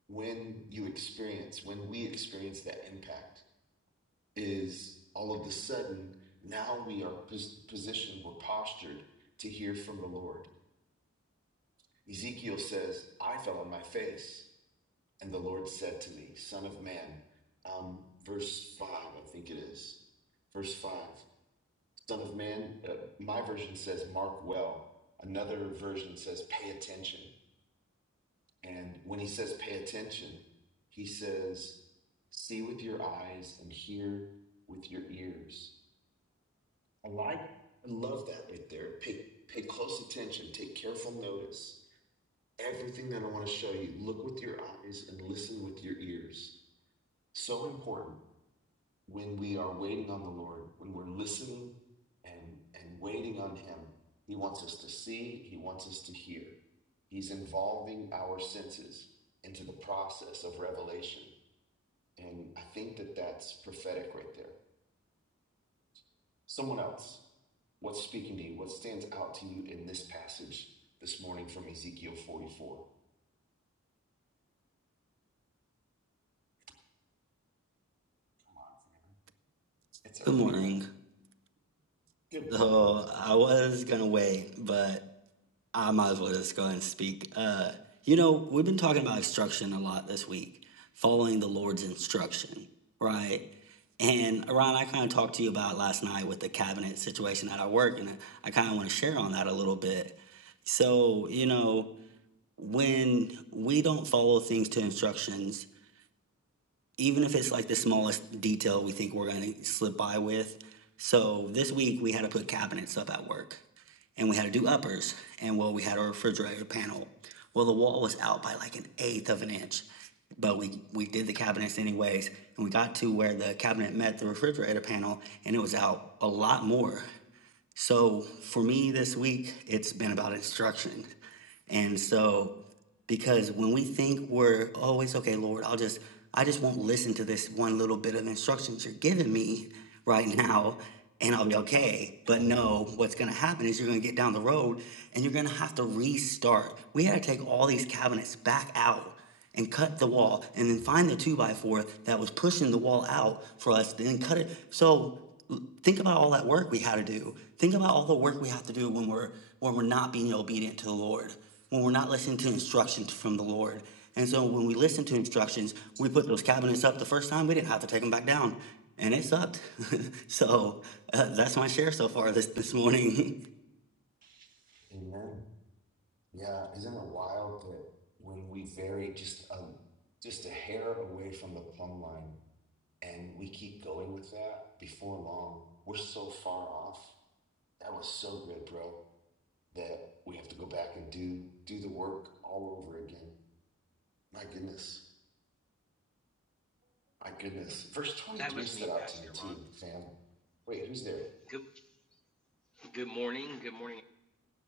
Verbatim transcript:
when you experience, when we experience that impact, is all of a sudden, now we are pos- positioned, we're postured to hear from the Lord. Ezekiel says, I fell on my face, and the Lord said to me, Son of man, um, verse five, I think it is, verse five, Son of man, uh, my version says, mark well. Another version says, pay attention. And when he says pay attention, he says, see with your eyes and hear with your ears. I like, I love that right there. Pay, pay close attention, take careful notice. Everything that I want to show you, look with your eyes and listen with your ears. So important when we are waiting on the Lord, when we're listening and, and waiting on him. He wants us to see, he wants us to hear. He's involving our senses into the process of revelation. And I think that that's prophetic right there. Someone else, what's speaking to you? What stands out to you in this passage this morning from Ezekiel forty-four? Come on, Freeman. It's okay. Good morning. Good morning. So I was going to wait, but I might as well just go ahead and speak. Uh, you know, we've been talking about instruction a lot this week, following the Lord's instruction, right? And Ron, I kind of talked to you about last night with the cabinet situation at our work, and I kind of want to share on that a little bit. So, you know, when we don't follow things to instructions, even if it's like the smallest detail we think we're going to slip by with. So this week we had to put cabinets up at work, and we had to do uppers, and well, we had a refrigerator panel. Well, the wall was out by like an eighth of an inch, but we, we did the cabinets anyways, and we got to where the cabinet met the refrigerator panel, and it was out a lot more. So for me this week, it's been about instruction. And so, because when we think we're always, okay, Lord, I'll just, I just won't listen to this one little bit of instructions you're giving me right now, and I'll be okay. But no, what's going to happen is you're going to get down the road, and you're going to have to restart. We had to take all these cabinets back out and cut the wall, and then find the two by four that was pushing the wall out for us, then cut it. So think about all that work we had to do. Think about all the work we have to do when we're when we're not being obedient to the Lord, when we're not listening to instructions from the Lord. And so when we listen to instructions, we put those cabinets up the first time, we didn't have to take them back down, and it sucked. So uh, that's my share so far this, this morning. Amen. Yeah, isn't it wild that when we vary just a, just a hair away from the plumb line, and we keep going with that, before long, we're so far off. That was so good, bro, that we have to go back and do do the work all over again. My goodness. My goodness. Verse twenty-three stood out to me too, fam. Wait, who's there? Good, good morning. Good morning.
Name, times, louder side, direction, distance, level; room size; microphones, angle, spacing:
voice 1, 0.1-3.3 4.4-6.1 6.4-9.0 9.4-10.4 12.1-14.5 15.2-17.2 17.6-20.0 20.5-21.2 22.1-24.8 25.2-27.3 28.6-30.4 30.9-31.8 32.3-34.2 34.7-35.7 37.0-37.4 37.8-39.2 39.5-41.8 42.6-46.6 47.3-48.2 49.1-51.7 52.2-53.9 54.3-56.5 57.1-59.1 59.4-61.3 62.2-64.5 66.5-67.2 67.8-70.7 71.0-72.8 78.5-78.7 80.1-80.7 82.3-83.0 142.3-142.7 150.7-150.9 166.0-166.1 174.2-175.4 176.3-177.8 178.2-179.7 180.2-182.3 183.0-185.6 185.9-187.1 187.8-189.0 189.7-192.2 192.4-193.3 194.3-195.0 197.2-200.1 200.7-201.2, right 2 dB, 40° right, 2.0 m, -41 dB
voice 2, 80.3-80.9 82.5-85.0 85.7-87.8 88.1-90.5 91.0-92.7 93.0-93.4 94.0-100.0 100.7-101.9 102.6-105.6 107.0-110.5 111.0-113.6 114.2-120.1 120.4-122.3 122.6-127.2 127.8-132.5 133.1-149.0 149.5-155.1 155.5-157.3 157.6-159.3 159.6-161.3 161.7-173.3, right 4 dB, 70° right, 0.6 m, -29 dB
voice 3, 198.4-199.6 201.5-202.2 202.7-204.0, equal, 5° left, 0.6 m, -43 dB
17.5 x 9.5 x 6.7 m
head